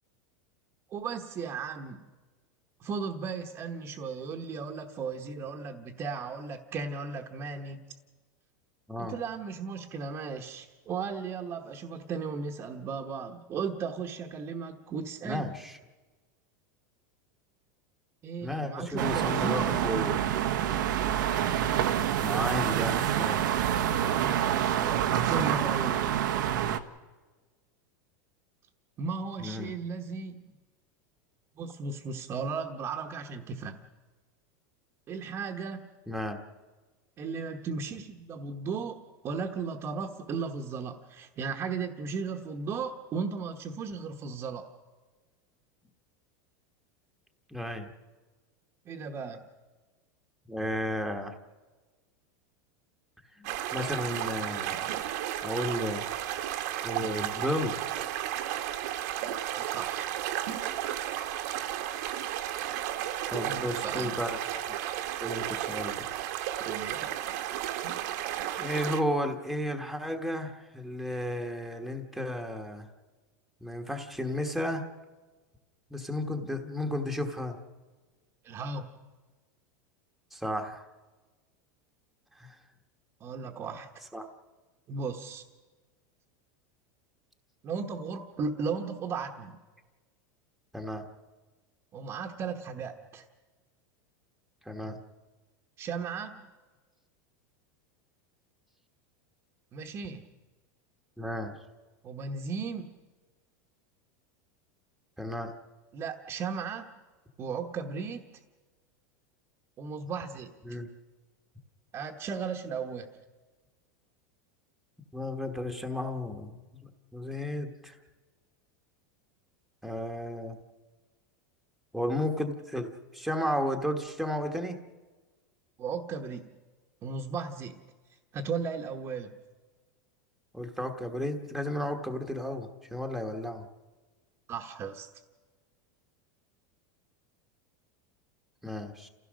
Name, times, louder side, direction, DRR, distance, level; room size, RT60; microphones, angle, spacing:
voice 1, 0.9-2.1 2.8-7.8 9.0-15.5 18.2-19.6 23.9-26.2 29.0-30.5 31.6-33.8 35.1-35.8 37.2-39.0 39.2-44.7 48.8-49.5 59.4-60.1 63.4-64.1 66.6-67.1 78.4-79.0 83.2-83.9 84.9-85.4 87.6-89.6 91.9-93.3 95.8-96.3 99.7-100.2 102.0-102.9 105.9-106.9 107.4-108.2 109.8-110.5 111.9-113.1 125.8-126.4 127.0-127.8 128.3-129.3 134.5-135.1, right 5 dB, 25° right, 0 dB, 1.1 m, -36 dB
voice 2, 15.2-15.7 18.4-20.4 22.2-23.5 29.4-29.7 36.1-36.4 47.5-47.9 50.5-51.3 53.4-54.9 55.4-56.0 56.8-57.8 63.3-64.8 65.2-66.1 68.6-72.9 73.6-74.8 75.9-77.6 80.3-80.8 82.4-82.6 84.1-84.3 90.7-91.1 94.6-95.0 101.2-101.6 105.2-105.5 110.6-110.9 115.1-118.0 119.8-120.6 121.9-124.8 130.5-133.7 138.6-139.1, left 1 dB, ahead, 4 dB, 1.2 m, -33 dB
sound 1, 19.0-26.8, right 10 dB, 90° right, 1.2 m, -27 dB
sound 2, 53.4-69.0, right 12 dB, 60° right, 1.3 m, -33 dB
29.5 x 16.0 x 6.3 m, 1.3 s
supercardioid pair, 165°, 10 cm